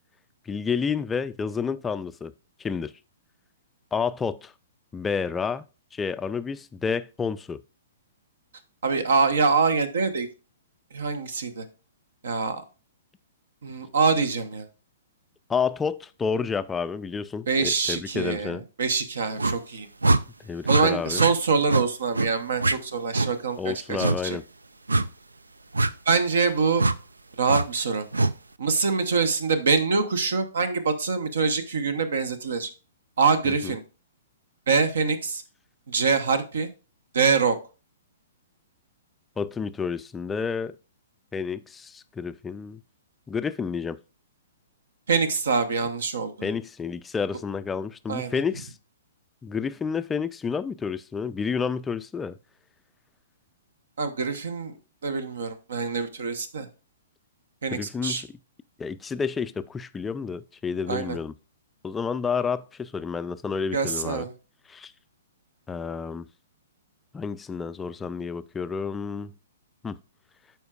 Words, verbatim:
Bilgeliğin ve yazının tanrısı kimdir? A. Tot, B. Ra, C. Anubis, D. Khonsu. Abi A, ya A ya D değil. Hangisiydi? Ya hmm, A diyeceğim ya. A. Tot doğru cevap abi, biliyorsun. Te- Beş tebrik ederim iki. seni. Beş iki abi, çok iyi. O Tebrikler zaman abi. son sorular olsun abi. Yani ben çok zorlaştı. Bakalım kaç Olsun kaç abi, aynen. bitecek. Bence bu rahat bir soru. Mısır mitolojisinde Bennu kuşu hangi batı mitolojik figürüne benzetilir? A. Hı hı. Griffin, B. Phoenix, C. Harpi, D. Rogue. Batı mitolojisinde Phoenix, Griffin. Griffin diyeceğim. Phoenix de abi, yanlış oldu. Phoenix miydi? İkisi arasında kalmıştım. Bu Aynen. Phoenix, Griffin'le Phoenix Yunan mitolojisi mi? Biri Yunan mitolojisi de. Abi Griffin de bilmiyorum. Yani ne mitolojisi de. Griffin'in Phoenix'miş. şey- ya ikisi de şey işte, kuş biliyorum da şeyleri de Aynen. bilmiyordum. O zaman daha rahat bir şey sorayım ben de. Sana öyle bitirelim Gelsin abi. abi. Eee, hangisinden sorsam diye bakıyorum. Hı.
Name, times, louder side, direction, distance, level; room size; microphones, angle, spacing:
voice 1, 0.5-2.3 2.6-2.9 3.9-4.5 4.9-5.7 5.9-7.6 15.5-18.6 20.4-21.2 23.6-24.4 33.5-33.7 39.4-40.8 41.3-42.8 43.3-44.0 46.4-48.7 49.4-52.4 57.7-58.4 58.8-61.3 61.8-64.3 64.7-64.9 65.7-66.3 67.1-69.3 69.8-70.0, left 5 dB, 15° left, 0.3 m, -30 dB
voice 2, 8.8-10.3 10.9-11.6 12.2-12.6 13.6-14.7 17.5-19.9 20.7-24.0 24.2-24.4 26.1-26.8 27.4-28.0 28.6-32.7 33.2-33.8 34.7-35.4 35.9-36.7 37.1-37.6 45.1-46.5 48.1-48.3 54.0-54.8 55.0-56.7 57.6-58.2 60.9-61.2 63.7-64.3, right 4 dB, 65° right, 0.9 m, -24 dB
sound 1, 19.4-19.6 20.0-20.2 20.6-20.8 21.2-21.3 21.7-21.9 22.1-22.3 22.6-22.8 23.1-23.3 24.0-24.2 24.9-25.1 25.7-25.9 26.8-27.0 27.5-27.6 28.1-28.3, right 2 dB, 80° right, 0.4 m, -22 dB
12.5 x 4.6 x 2.4 m
figure-of-eight pair, 115°, 0 cm